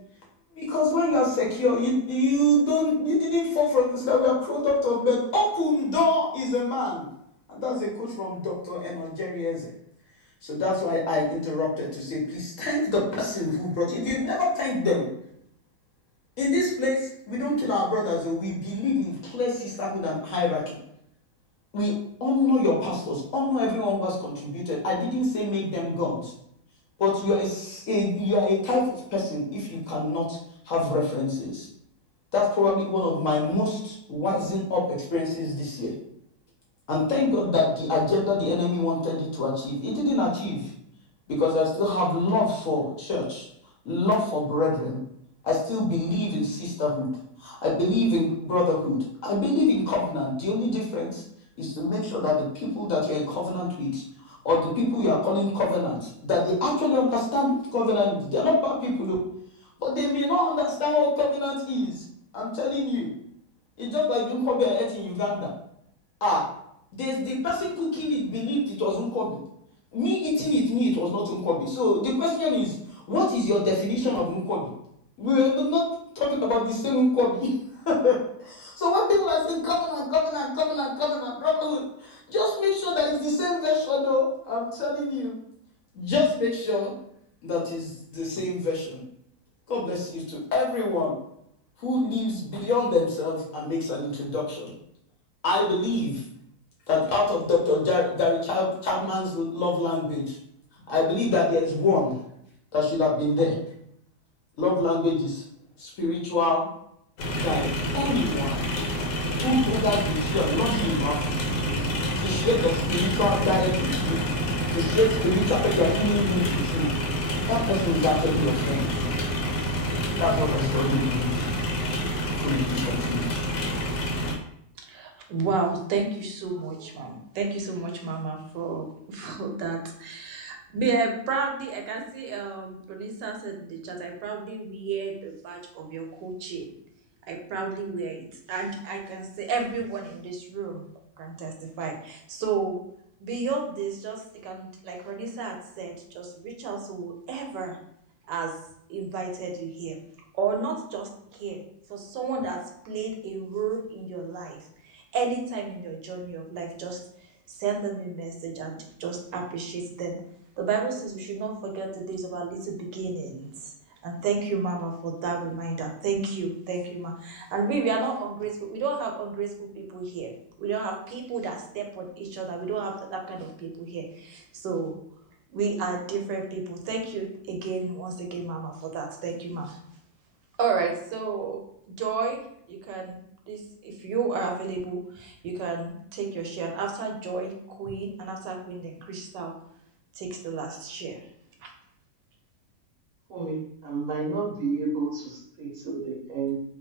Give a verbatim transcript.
Because when you are secure, you, you don't you didn't fall from the sky. We are product of men. Open door is a man. And that's a quote from Doctor Enon Jerry Eze. So that's why I interrupted to say, please thank the person who brought you. If you never thank them, in this place, we don't kill our brothers. We believe in clear sisterhood and hierarchy. We honor your pastors, honor everyone who has contributed. I didn't say make them gods, but you're a, a, you're a type of person if you cannot have references. That's probably one of my most wising up experiences this year. And thank God that the agenda the enemy wanted it to achieve, it didn't achieve. Because I still have love for church, love for brethren. I still believe in sisterhood. I believe in brotherhood. I believe in covenant. The only difference is to make sure that the people that you're in covenant with, or the people you are calling covenant, that they actually understand covenant. They're not bad people, though, but they may not understand what covenant is. I'm telling you. It's just like Nkwobi I ate in Uganda. Ah, there's the person cooking it believed it was Nkwobi. Me eating it, me, it was not Nkwobi. So the question is, what is your definition of Nkwobi? We're not talking about the same Nkwobi. So when people are saying covenant, covenant, covenant, covenant, brotherhood, just make sure that it's the same version, though. I'm telling you. Just make sure that it's the same version. God bless you to everyone who lives beyond themselves and makes an introduction. I believe that out of Doctor Gary Chapman's love language, I believe that there is one that should have been there. Love language is spiritual guide. Only one. Two brothers is here, not enough. To share the spiritual guide with you. To share spiritual guide with you. That person is actually your friend. That's what I studied. Wow, thank you so much, ma'am. Thank you so much, Mama, for, for that. But I proudly, I can see um, Ronisa said in the chat, I proudly wear the badge of your coaching. I proudly wear it. And I can say everyone in this room can testify. So beyond this, just you can, like Ronisa had said, just reach out to whoever has invited you here. Or not just here, for someone that's played a role in your life. Anytime in your journey of life, just send them a message and just appreciate them. The Bible says we should not forget the days of our little beginnings. And thank you, Mama, for that reminder. Thank you. Thank you, Ma. And we, we are not ungrateful. We don't have ungrateful people here. We don't have people that step on each other. We don't have that kind of people here. So we are different people. Thank you again, once again, Mama, for that. Thank you, Ma. All right. So, Joy, you can... This, if you are available, you can take your share. And after Joy, Queen, and after Queen, then Crystal takes the last share. For me, I might not be able to stay till the end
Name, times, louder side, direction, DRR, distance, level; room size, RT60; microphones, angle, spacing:
voice 1, 0.6-7.1 7.5-9.7 10.4-15.1 16.4-20.8 21.7-21.9 22.2-26.3 27.0-30.4 30.6-31.7 32.3-35.9 36.9-40.7 41.3-43.4 43.9-45.0 45.4-47.1 47.4-51.2 51.6-59.2 59.8-62.0 62.3-63.1 63.8-65.5 66.2-66.4 66.9-69.4 69.9-74.7 75.2-75.8 76.1-77.6 77.9-85.4 85.9-86.9 87.4-89.0 89.7-91.1 91.8-94.7 95.4-96.2 96.9-100.4 100.9-102.1 102.7-103.5 104.6-105.4 105.8-106.7 107.4-108.6 109.4-111.2 112.2-114.2 114.7-116.9 117.5-118.9 120.2-121.4 122.4-123.3, left 2 dB, 65° left, -3 dB, 0.8 m, -25 dB
sound 1, 107.2-124.3, equal, 90° left, 1.2 m, -28 dB
sound 2, 111.4-121.7, equal, 40° right, 0.4 m, -35 dB
voice 2, 124.9-136.7 137.3-140.8 141.2-142.8 143.2-147.8 148.3-148.5 148.9-150.0 150.3-151.6 151.9-152.6 152.8-157.0 157.5-160.1 160.6-163.7 164.0-170.3 170.6-175.0 175.5-179.8 180.6-181.6 182.0-182.4 182.7-183.2 183.5-189.5 190.2-191.2 191.6-191.7, right 4 dB, 85° right, 2 dB, 1.2 m, -31 dB
voice 3, 193.3-196.6, right 4 dB, 65° right, -3 dB, 0.9 m, -31 dB
2.8 x 2.2 x 2.6 m, 0.72 s
omnidirectional pair, 1.9 m